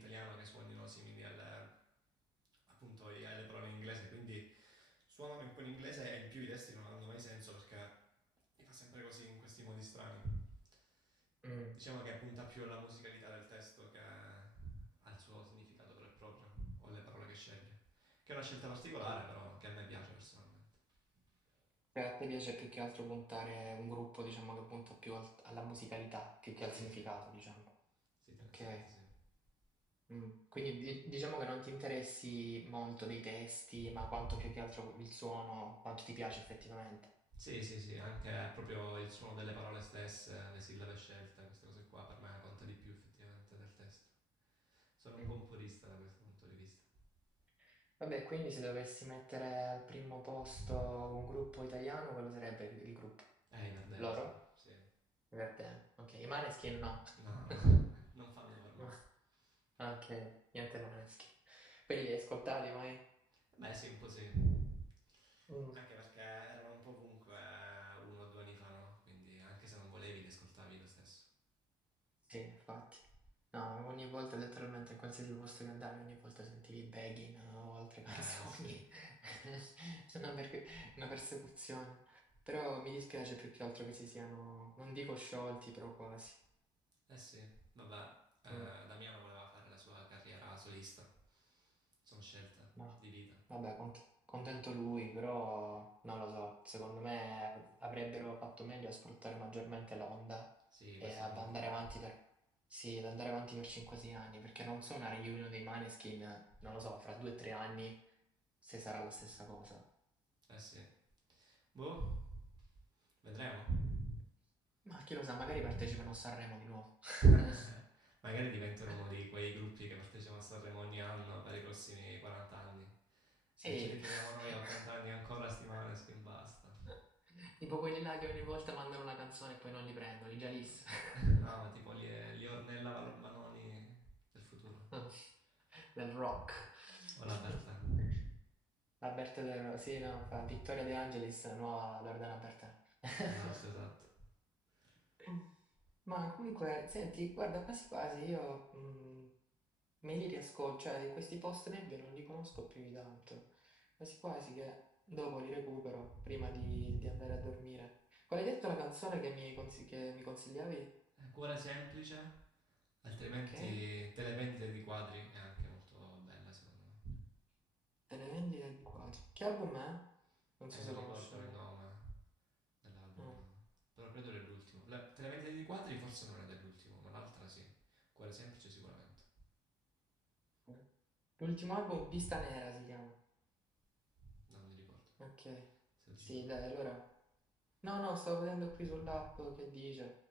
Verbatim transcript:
italiano che suonino simili alle, appunto, alle parole in inglese, quindi suonano un po' in inglese e in più i testi non hanno mai senso perché mi fa sempre così in questi modi strani. Mm. Diciamo che punta più alla musicalità del testo che al suo significato vero e proprio o alle parole che sceglie, che è una scelta particolare però che a me piace personalmente. E a te piace più che altro puntare un gruppo, diciamo, che punta più al- alla musicalità più che al significato, diciamo. Sì, Ok. sì. Mm. Quindi di- diciamo che non ti interessi molto dei testi, ma quanto più che altro il suono, quanto ti piace effettivamente. Sì, sì, sì, anche proprio il suono delle parole stesse, le sillabe scelte, queste cose qua per me conta di più effettivamente del testo. Sono un po' un purista da questo punto di vista. Vabbè, quindi se dovessi mettere al primo posto un gruppo italiano, quello sarebbe il il gruppo. Eh, in Ardenne, Loro? sì. Per te. Ok, i Maneskin no. No, no, non fanno per me. No. Ok, niente Maneskin. Quindi li hai ascoltati mai? Beh, sì, un po' sì. Mm. Anche perché erano un po' ovunque eh, uno o due anni fa, no? Quindi anche se non volevi, li ascoltavi lo stesso. Sì, infatti. No, ogni volta letteralmente in qualsiasi posto che andavi, ogni volta sentivi Begin o altre Eh, sì. canzoni. Una, per- una persecuzione. Però mi dispiace più che altro che si siano, non dico sciolti, però quasi. Eh sì, vabbè, Mm. eh, Damiano voleva fare la sua carriera solista. Sono scelte Ma di vita. vabbè, cont- contento lui, però non lo so, secondo me avrebbero fatto meglio a sfruttare maggiormente l'onda Sì, e questo ad andare concordo. avanti per, sì, ad andare avanti per cinque sei anni, perché non so una reunion dei Maneskin, non lo so, fra due tre anni se sarà la stessa cosa. Eh sì. Boh, vedremo. Ma chi lo sa, magari partecipano a Sanremo di nuovo. Magari diventano uno di quei gruppi che partecipano a Sanremo ogni anno per i prossimi quaranta anni. Se ci Sì, ritiriamo noi a ottanta anni ancora, sti Maneskin, basta. tipo quelli là che ogni volta mandano una canzone e poi non li prendono, i Jalis. No, ma tipo gli, gli Ornella Vanoni del futuro. Del rock. O la Bertè. La Berta del... Sì, no, fa Vittoria De Angelis, nuova Loredana Berta. Esatto, esatto. Ma comunque, senti, guarda, quasi quasi io mm, me li riascolto, cioè questi post nebbia non li conosco più di tanto. Quasi quasi che dopo li recupero prima di, di andare a dormire. Qual hai detto la canzone che mi, consi- che mi consigliavi? Eh, Cuore semplice, Ok? altrimenti Televendite di quadri è anche molto bella secondo me. Te ne vendi del quadro. Che album è? Non so E se non ricordo il conosci. nome dell'album, Mm. però credo dell'ultimo. La- Televendite di quadri forse non è dell'ultimo, ma l'altra sì. Cuore semplice sicuramente. L'ultimo album, Pista Nera si chiama. Non mi ricordo, Ok. se lo dici Sì, tu. dai, allora. No, no, stavo vedendo qui sull'app che dice.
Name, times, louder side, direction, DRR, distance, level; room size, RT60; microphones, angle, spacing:
voice 1, 0.0-1.8 2.8-8.0 8.6-11.2 11.7-20.6 26.7-27.1 28.2-29.1 34.0-34.1 37.3-44.0 44.7-46.8 50.5-50.8 51.2-51.3 53.5-54.1 54.6-54.9 56.8-58.9 59.3-59.6 63.6-71.2 78.0-78.8 87.1-88.1 88.4-91.7 92.0-92.7 93.0-93.4 100.7-101.5 110.5-110.9 111.3-112.7 113.2-114.2 115.5-115.9 117.2-126.9 128.3-128.5 130.6-134.0 134.3-134.9 136.9-138.4 140.2-140.6 143.3-144.1 144.8-145.0 156.2-157.5 161.2-162.4 163.0-167.2 170.7-172.1 172.8-173.6 174.0-179.1 184.2-185.0 186.0-186.4, right 2 dB, 35° right, -3 dB, 0.9 m, -44 dB
voice 2, 11.4-11.8 19.0-19.2 21.9-27.6 28.4-28.9 30.1-37.0 45.2-45.4 47.6-53.1 54.0-54.3 55.3-57.2 57.5-57.6 58.5-59.0 59.8-63.0 65.5-65.8 72.3-73.0 73.5-82.2 82.5-86.4 88.5-88.7 92.8-93.0 93.5-100.5 101.0-102.2 102.7-107.9 108.6-109.8 114.8-117.3 123.6-124.9 126.9-127.0 127.3-131.2 134.9-135.3 135.7-137.6 139.0-142.7 143.0-143.6 145.2-145.5 146.1-149.3 150.0-154.8 155.1-160.9 163.3-163.7 168.1-170.0 170.6-171.6 173.2-173.4 180.7-180.8 181.4-183.1 185.2-185.7 186.2-187.0 187.8-190.1, right 1 dB, 10° right, -1 dB, 0.7 m, -46 dB
2.1 x 2.0 x 3.0 m, 0.81 s
supercardioid pair, 75°, 12 cm